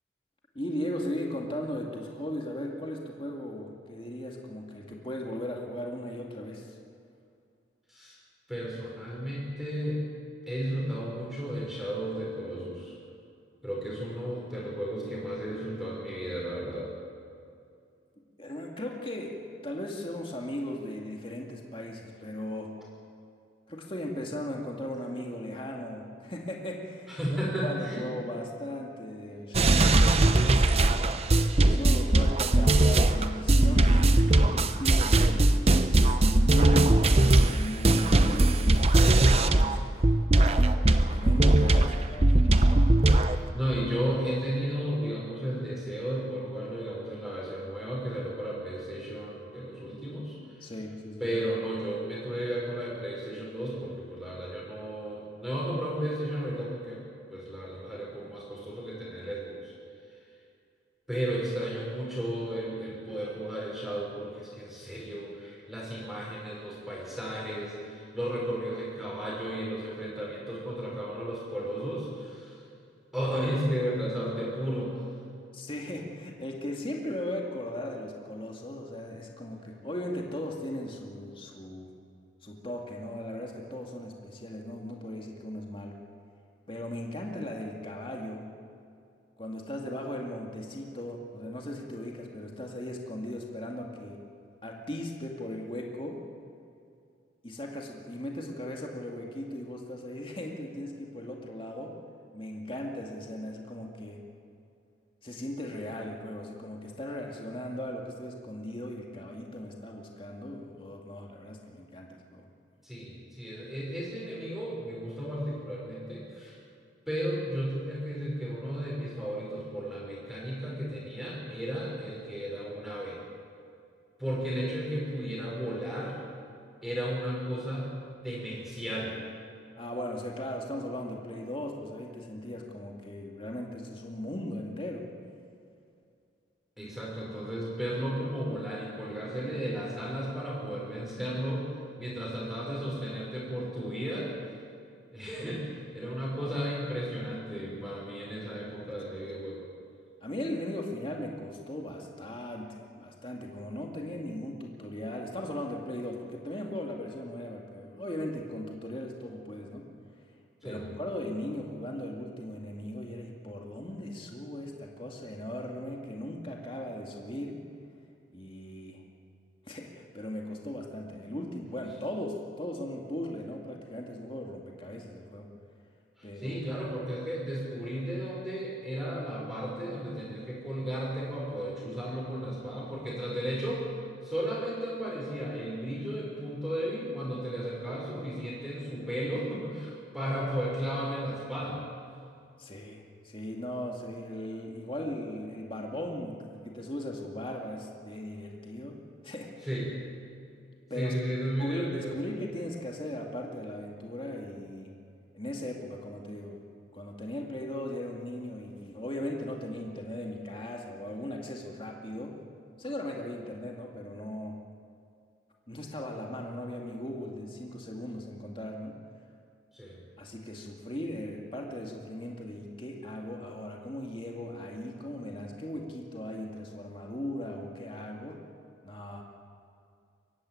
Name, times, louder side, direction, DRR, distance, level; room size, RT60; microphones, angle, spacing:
voice 1, 0.5-6.8 18.4-22.7 23.7-27.1 27.6-30.7 31.6-35.6 35.9-40.1 41.0-42.9 50.6-51.4 75.5-81.9 82.4-86.0 86.7-88.5 89.4-94.2 94.6-96.2 97.4-102.0 102.3-104.2 105.2-112.4 129.8-135.1 148.4-149.3 150.2-159.9 160.6-167.6 168.3-169.0 169.7-175.5 176.2-176.6 192.6-199.7 200.9-201.1 201.6-204.9 205.3-206.6 206.9-212.4 212.8-214.6 215.7-219.0 220.2-228.4 228.8-229.2, left 1 dB, 30° left, 1 dB, 2.2 m, -38 dB
voice 2, 8.5-10.0 10.5-12.9 13.6-16.9 27.1-28.0 43.5-50.4 51.2-57.0 57.3-59.7 61.1-72.6 73.1-74.9 112.8-116.5 117.1-123.2 124.2-126.2 126.8-127.9 128.2-129.1 136.8-141.7 142.0-144.3 145.1-149.6 160.6-160.9 176.2-183.8 184.2-191.8 199.6-199.9 201.0-202.3 219.7-220.0, equal, ahead, -6 dB, 6.0 m, -34 dB
sound 1, 29.5-39.8 40.0-43.4, right 2 dB, 35° right, 0.9 m, -20 dB
23.5 x 15.5 x 9.5 m, 2.4 s
head